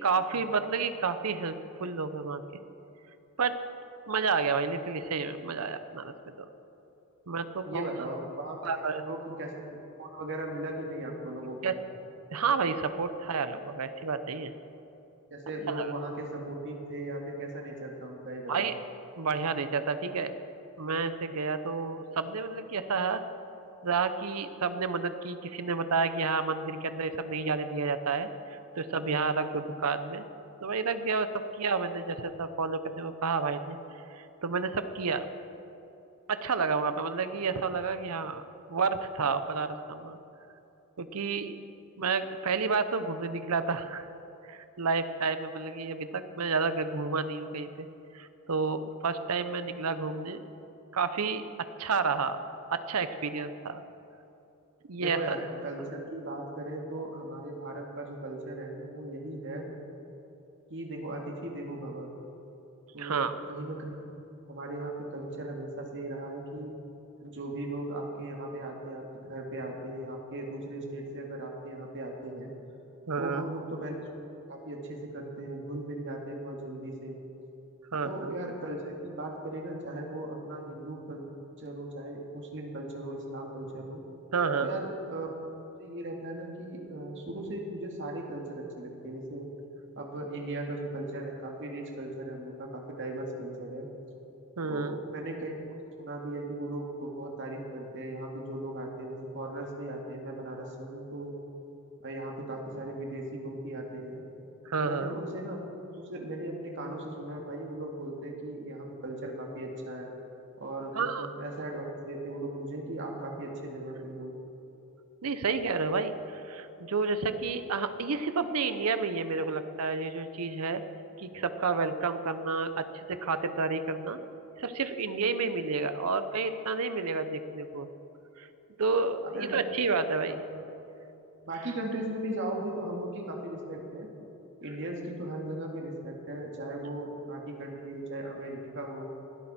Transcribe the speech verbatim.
काफ़ी मतलब कि काफ़ी हेल्पफुल लोग हैं वहाँ के। बट मज़ा आ गया भाई, लिटरली सही में मज़ा आया बनारस में। तो मैं तो ये बताओ वहाँ पर कहूँ लोग कैसे थे, सपोर्ट वगैरह मिला कि नहीं आपको लोगों का? हाँ भाई, सपोर्ट था यार लोगों का, ऐसी बात नहीं है। जैसे अच्छा लोग लगा वहाँ के सपोर्टिव थे या फिर कैसा नेचर था उनका, ये भाई, बताओ। बढ़िया नेचर था। ठीक है, मैं ऐसे गया तो सबने मतलब कि ऐसा रहा कि सबने मदद की। किसी ने बताया कि हाँ मंदिर के अंदर ये सब नहीं जाने दिया जाता है, तो सब यहाँ रख दो दुकान में। तो भाई रख दिया, और सब किया मैंने जैसे सब फॉलो करने को कहा भाई ने, तो मैंने सब किया। अच्छा लगा वहाँ पे, मतलब कि ऐसा लगा कि हाँ वर्थ था बनारस जाना। क्योंकि मैं पहली बार तो घूमने निकला था लाइफ टाइम में, मतलब कि अभी तक मैं ज्यादा कहीं घूमा नहीं हूँ कहीं पे। तो फर्स्ट टाइम मैं निकला घूमने, काफी अच्छा रहा, अच्छा एक्सपीरियंस था ये, देखो ऐसा। यार, कल्चर की बात करें तो हमारे भारत का जो कल्चर है ना वो यही है कि देखो अतिथि देवो भव। तो हाँ कहीं ना कहीं हमारे यहाँ पे कल्चर हमेशा से ही रहा है कि जो भी लोग आपके यहाँ पे आते हैं, आपके घर पे आते हैं, आपके दूसरे स्टेट से अगर आपके यहाँ पे आते हैं, तो हाँ हम लोग तो पहले शुरू में काफी अच्छे से करते हैं, घुल मिल जाते हैं बहुत जल्दी से। हाँ तो हाँ यार कल्चर की बात करें ना, चाहे वो अपना हिंदू कल्चर हो, चाहे मुस्लिम कल्चर हो, इस्लाम कल्चर हो, हाँ तो हाँ यार अ, मुझे ये रहता है ना कि अ, शुरू से मुझे सारे कल्चर अच्छे लगते हैं। जैसे अब इंडिया का जो कल्चर है काफी रिच कल्चर है, हम लोग का काफी डाइवर्स कल्चर है। हम्म तो मैंने कई लोगों से सुना भी है कि वो लोग बहुत तारीफ करते हैं यहाँ पे जो लोग आते हैं, जैसे फॉरेनर्स भी आते हैं। मैं बनारस से हूँ तो यहाँ पे काफी सारे विदेशी लोग भी आते हैं। हाँ तो हाँ उनसे ना, उनसे मैंने अपने कानों से सुना है भाई, वो लोग बोलते हैं कि यहाँ का कल्चर काफी अच्छा है। और हाँ। मतलब ऐसा एडवाइस देते हैं वो लोग मुझे कि आप काफी अच्छे जगह पे हो। नहीं, सही कह रहे हो भाई। जो जैसा कि हाँ, ये सिर्फ अपने इंडिया में ही है मेरे को लगता है, ये जो चीज है कि सबका वेलकम करना, अच्छे से खातिरदारी करना, सब सिर्फ इंडिया ही में ही मिलेगा, और कहीं इतना नहीं मिलेगा देखने को। तो ये अगर तो अच्छी बात है भाई। बाकी कंट्रीज में भी जाओगे तो हम लोग की काफी रिस्पेक्ट है। इंडियंस की तो हर जगह पे रिस्पेक्ट है, चाहे वो बाकी कंट्री हो, चाहे अमेरिका हो।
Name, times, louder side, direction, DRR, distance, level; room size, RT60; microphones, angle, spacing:
voice 1, 0.0-1.5 1.8-2.4 3.4-3.5 4.1-6.1 7.3-7.9 8.6-9.0 11.6-11.7 12.3-14.5 15.8-15.9 18.5-18.7 19.2-20.3 20.8-23.2 23.8-28.3 28.8-30.2 30.6-31.3 31.6-33.8 34.1-35.2 36.3-38.4 38.7-40.2 41.0-41.6 42.0-44.1 44.5-47.9 48.1-50.4 50.9-51.4 51.8-52.4 52.7-53.8 54.9-55.4 63.0-63.3 73.1-73.5 77.9-78.3 84.3-84.7 94.6-95.0 104.7-105.1 110.9-111.3 115.2-120.8 121.2-124.2 124.6-127.9 128.4-128.5 128.8-130.4, right 4 dB, 80° right, 11 dB, 0.8 m, -30 dB
voice 2, 7.7-8.6 9.0-9.6 10.0-11.8 15.3-18.8 55.0-59.7 60.7-62.1 62.9-64.0 64.5-66.7 67.2-72.5 73.2-74.0 74.5-77.2 78.0-81.3 81.6-84.0 84.6-85.3 85.8-89.5 90.0-93.9 94.6-95.5 96.0-101.3 102.0-104.2 104.8-105.6 106.0-110.1 110.6-114.3 129.2-129.6 130.3-130.7 131.4-134.1 134.6-139.1, right 1 dB, 55° right, 1 dB, 2.1 m, -38 dB
20.5 x 12.5 x 4.3 m, 2.9 s
head